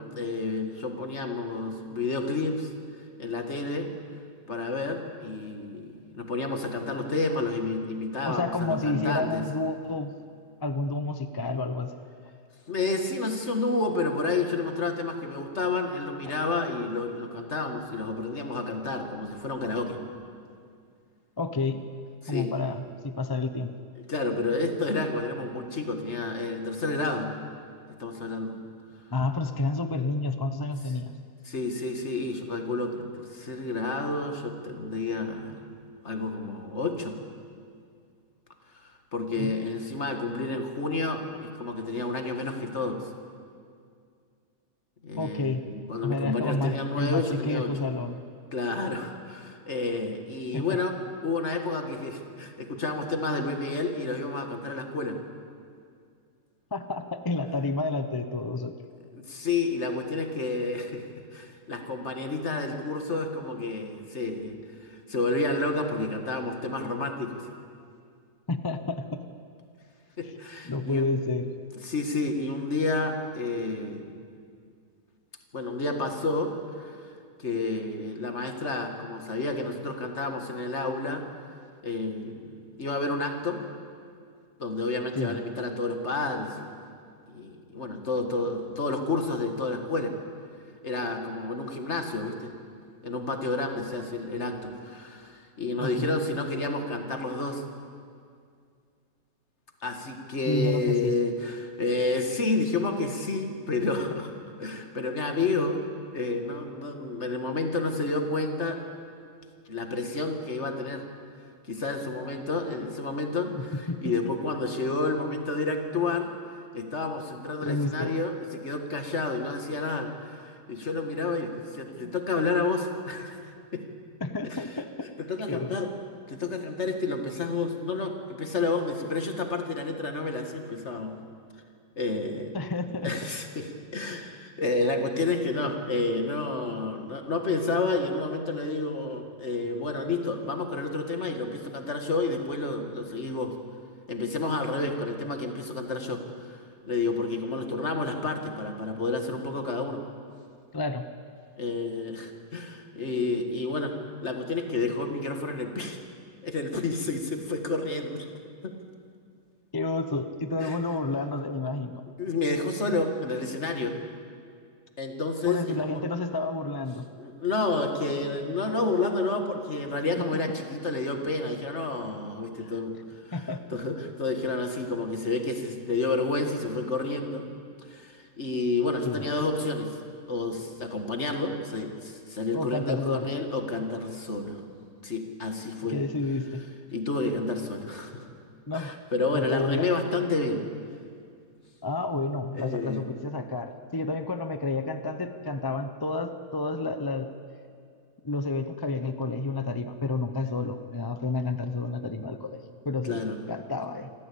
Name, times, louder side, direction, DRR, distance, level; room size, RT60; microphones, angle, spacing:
voice 1, 0.1-2.7 3.2-3.9 4.5-9.4 12.7-20.0 22.2-22.5 24.0-27.3 27.9-28.6 31.4-35.6 36.0-37.2 38.8-43.0 45.0-47.7 48.5-55.2 59.1-61.0 61.3-67.4 70.2-71.1 71.8-74.1 75.5-77.0 77.4-81.3 81.8-83.6 84.6-86.8 87.3-90.1 90.8-92.5 93.0-97.6 99.8-104.3 104.6-105.8 106.1-108.8 109.7-111.1 111.7-116.3 116.7-123.4 123.7-123.8 124.4-124.6 125.3-125.9 126.3-131.1 132.0-132.5 133.0-143.6 144.1-146.6 146.9-150.0 151.6-154.0 154.2-156.0 156.4-158.3 158.6-158.7 160.6-160.8 162.2-164.0 165.0-166.0 167.2-173.0 173.7-177.4 177.9-180.0 180.3-184.6 185.0-186.0 186.9-188.3 188.7-190.6 192.5-193.1 203.0-203.4, left 3 dB, 45° left, 5 dB, 2.0 m, -30 dB
voice 2, 8.2-10.1 10.6-11.9 21.4-21.8 22.3-23.7 29.1-31.1 39.4-39.6 45.2-45.6 46.0-48.2 50.5-50.8 56.7-58.7 68.5-69.2 70.6-71.5 85.2-85.4 95.8-96.1 100.5-101.1 113.9-114.1 117.6-118.2 122.0-122.1 124.2-125.1 125.5-125.8 132.5-133.1 150.7-151.1 159.7-162.0 165.5-167.0 170.2-170.3 172.6-172.7 173.3-173.6 179.0-179.3 182.5-183.3 185.9-186.6 188.7-188.9 189.3-189.9 191.8-197.3 198.2-204.1, left 3 dB, 25° left, 9 dB, 0.4 m, -30 dB
26.5 x 14.5 x 8.6 m, 2.3 s
omnidirectional pair, 1.7 m